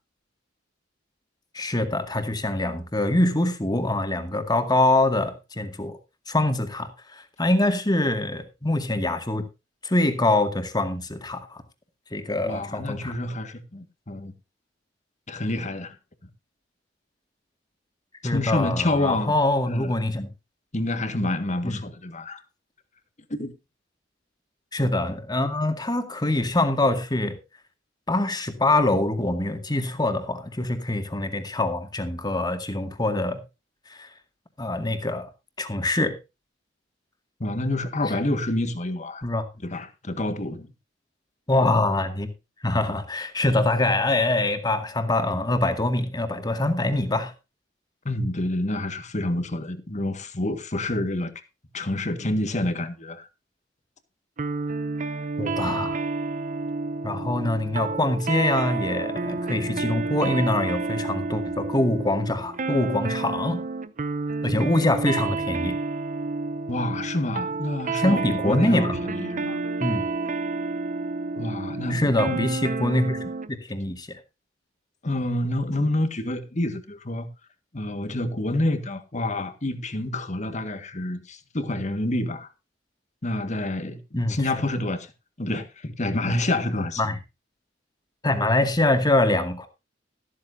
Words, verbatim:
是的，它就像两个玉蜀黍啊，两个高高的建筑双子塔，它应该是目前亚洲最高的双子塔啊，这个哇，那确双峰塔。实还是嗯很厉害的。是的，从上面眺然望，后如果呃，你想，应该还是蛮蛮不错嗯，的，对吧？是的，嗯，它可以上到去八十八楼，如果我没有记错的话，就是可以从那边眺望整个吉隆坡的呃那个城市，啊，那就是二百六十米左右啊，是吧？对吧？的高度。哇，你，哈哈哈，是的，大概哎哎八三八嗯二百多米，二百多三百米吧。嗯，对对，那还是非常不错的，那种俯俯视这个城市天际线的感觉。对吧？然后呢，您要逛街呀，也可以去吉隆坡，因为那儿有非常多的购物广场，购物广场，而且物价非常的便宜，哇，是吗？那相比国是要比国内内嘛，要便宜是吧？嗯，哇，那是的，比起国内会稍微便宜一些。嗯，能能不能举个例子？比如说，呃，我记得国内的话，一瓶可乐大概是四块钱人民币吧？那在嗯，新加坡是多少钱？哦，不对，在马来西亚是多少钱？马在马来西亚这两块。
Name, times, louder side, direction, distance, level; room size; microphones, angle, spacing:
voice 1, 1.5-6.0 6.3-9.5 9.8-11.6 12.1-13.1 18.2-20.3 21.6-21.8 24.7-27.3 28.1-33.4 33.9-34.1 34.6-35.3 35.6-36.2 39.2-39.4 41.5-42.3 42.6-47.3 55.4-56.0 57.0-63.6 64.4-65.8 68.0-69.0 69.8-70.0 71.9-74.1 84.1-84.4 87.0-87.2 88.2-89.7, left 2 dB, 20° left, 2.1 m, -24 dB
voice 2, 12.4-14.3 15.3-16.0 18.2-19.3 19.7-19.9 20.7-22.4 23.3-23.5 37.4-39.3 39.6-40.7 48.0-51.3 51.7-53.3 66.7-69.6 71.3-72.5 75.0-77.3 77.7-82.5 83.2-85.1 85.4-87.0, left 1 dB, 40° left, 1.7 m, -28 dB
sound 1, 54.4-73.5, right 3 dB, 45° right, 0.8 m, -30 dB
14.0 x 13.0 x 2.7 m
head